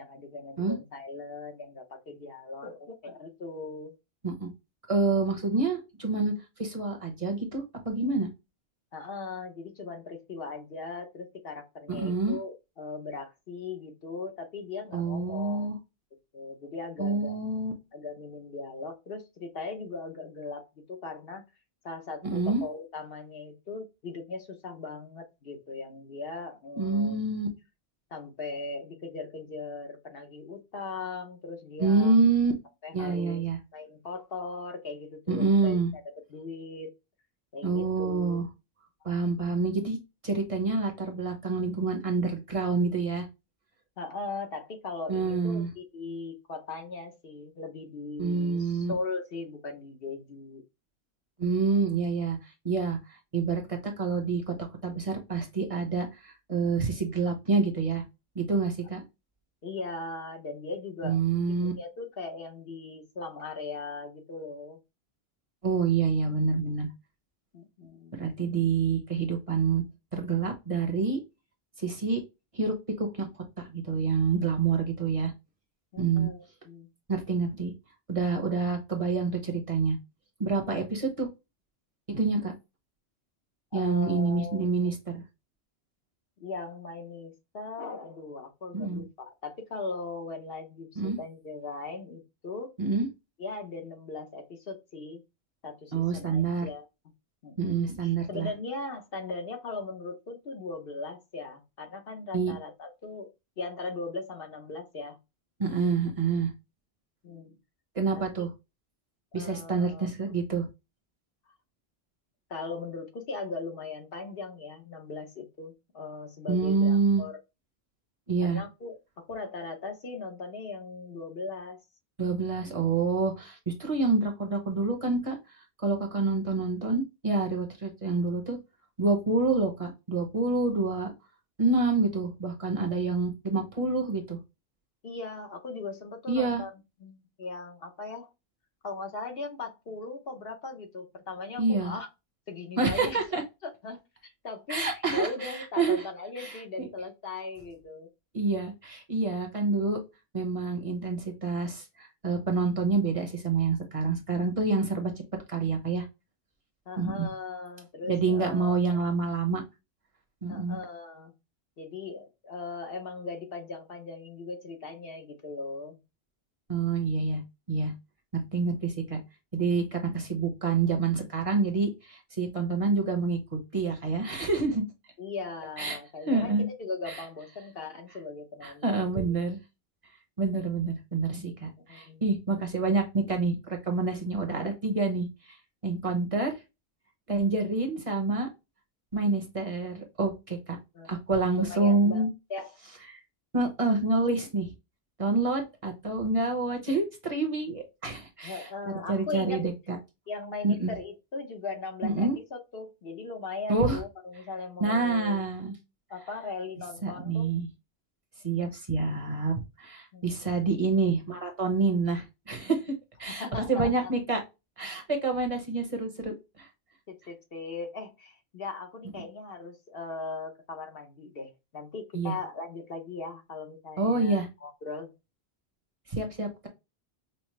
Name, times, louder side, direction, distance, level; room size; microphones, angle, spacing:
voice 1, 0.0-3.9 8.9-15.7 16.3-17.4 17.9-21.4 21.8-27.2 28.1-32.1 32.8-33.4 33.7-35.8 36.3-36.9 37.5-38.4 44.0-50.6 59.6-61.2 61.5-64.8 67.5-68.2 75.9-76.9 83.7-84.9 86.4-92.7 93.4-95.2 95.6-96.9 97.4-103.3 103.6-105.2 107.2-107.5 108.1-108.2 109.3-110.4 112.5-117.4 118.4-121.8 135.0-136.7 137.0-138.3 138.8-142.1 142.5-143.2 143.6-148.1 156.9-159.0 160.5-161.3 161.8-166.0 175.2-179.4 181.9-182.3 190.9-191.1 191.6-192.2 192.5-192.7 198.4-199.7 200.3-205.4 206.1-207.5 210.1-210.6 213.3-214.1 217.1-225.1, left 3 dB, 65° left, 1.0 m, -39 dB
voice 2, 4.9-6.3 6.6-8.3 11.9-12.4 14.9-15.7 17.0-17.7 22.2-22.6 26.8-27.5 31.8-32.5 32.9-33.6 35.3-35.9 37.6-38.5 39.0-40.0 40.2-43.3 45.1-45.7 48.2-48.9 51.4-52.4 52.6-53.0 53.3-54.5 54.8-58.0 58.3-59.0 61.0-61.7 65.6-66.9 68.1-69.8 70.1-71.2 71.8-72.2 72.5-73.3 73.6-75.3 76.0-76.3 77.1-77.7 78.1-80.0 80.4-81.3 82.1-82.5 83.7-85.2 88.7-89.0 91.0-91.2 92.8-93.1 95.9-96.7 97.6-98.5 102.3-102.5 105.6-106.5 108.0-108.5 109.3-110.7 116.5-117.2 118.3-118.6 122.2-125.4 125.8-128.6 129.0-131.1 131.6-134.4 136.3-136.6 141.6-141.9 142.8-143.4 144.7-146.0 146.4-146.9 148.3-150.0 150.3-155.1 155.5-156.0 157.0-157.3 158.1-159.6 160.4-160.8 166.7-167.4 167.7-167.9 168.3-169.2 169.5-173.4 173.7-174.8 175.8-176.0 176.3-176.7 177.1-177.2 178.6-179.6 180.4-185.3 185.8-186.5 187.3-188.5 189.1-190.8 191.1-192.3 193.1-193.2 193.5-194.7 195.2-198.6 199.1-199.7 200.6-200.9 202.0-202.4 203.7-204.0 204.8-205.7 207.0-207.7 208.4-212.9 213.2-214.4 214.8-216.7 222.1-222.3 224.0-224.5 226.1-226.7, right 4 dB, 35° right, 0.9 m, -27 dB
5.6 x 2.0 x 3.1 m
omnidirectional pair, 1.1 m